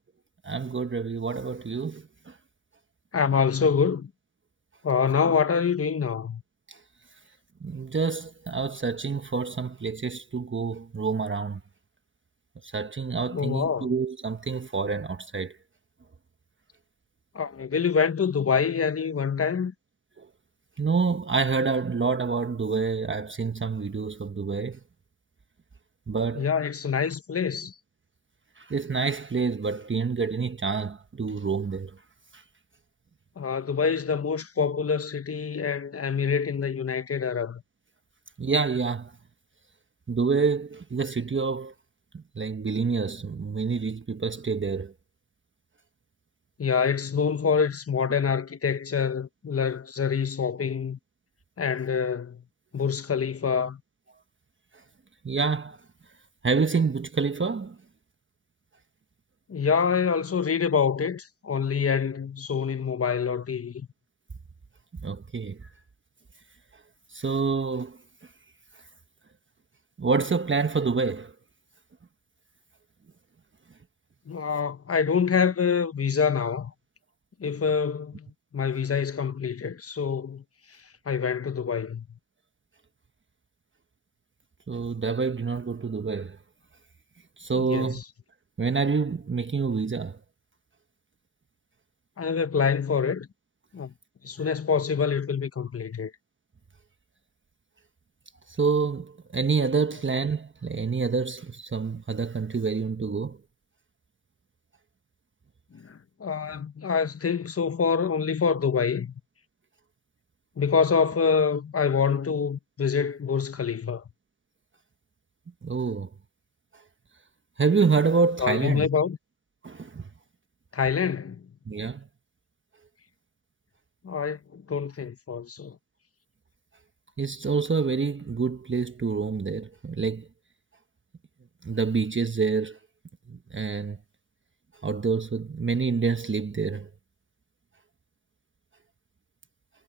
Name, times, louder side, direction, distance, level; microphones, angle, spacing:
voice 1, 0.4-2.4 6.7-6.8 7.6-11.6 12.6-15.6 20.2-20.3 20.8-24.8 26.1-26.5 28.6-31.9 32.3-32.4 38.4-39.1 40.1-41.7 42.1-44.9 55.2-55.8 56.4-57.8 65.0-65.7 67.1-68.3 70.0-71.3 84.7-86.4 87.4-88.0 88.6-90.2 98.5-103.4 115.6-116.1 116.7-116.8 117.6-118.9 119.6-120.1 121.7-122.1 127.2-130.3 131.6-132.8 133.3-134.0 134.8-136.9, right 5 dB, 40° right, 1.2 m, -27 dB
voice 2, 3.1-4.1 4.8-6.4 13.3-13.9 17.3-19.7 26.3-27.7 33.4-37.6 46.6-51.0 51.6-52.4 52.7-53.8 59.5-63.9 74.3-76.7 77.4-78.3 78.5-80.4 81.1-82.1 87.5-88.0 92.2-93.3 93.7-93.9 94.2-96.1 105.7-109.1 110.6-114.0 118.4-119.2 120.7-121.4 124.0-125.8, left 6 dB, 50° left, 1.1 m, -26 dB
cardioid pair, 50°, 31 cm